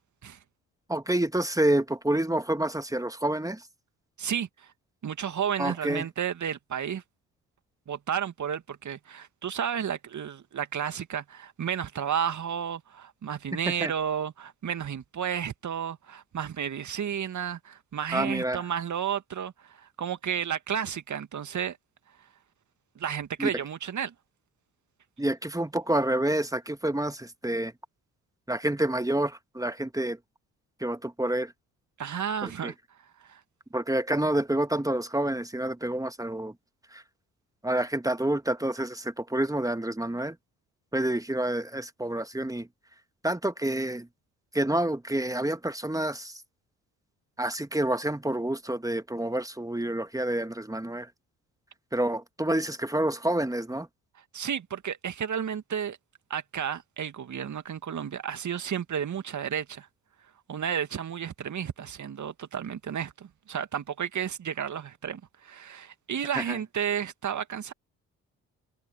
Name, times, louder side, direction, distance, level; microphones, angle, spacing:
voice 1, 0.9-3.6 5.6-6.0 13.8-13.9 18.1-18.6 23.4-23.5 25.2-27.7 28.5-30.2 30.8-31.5 32.4-32.7 33.7-36.5 36.9-37.0 37.6-40.4 40.9-42.7 43.2-44.1 44.5-46.4 47.4-51.1 51.9-53.9 66.4-66.6, right 1 dB, 10° right, 2.1 m, -28 dB
voice 2, 4.2-4.7 5.0-7.0 7.9-21.8 23.0-24.1 32.0-32.7 33.2-33.4 54.3-56.0 56.3-59.9 60.5-67.7, right 8 dB, 45° right, 2.4 m, -32 dB
figure-of-eight pair, 45°, 41 cm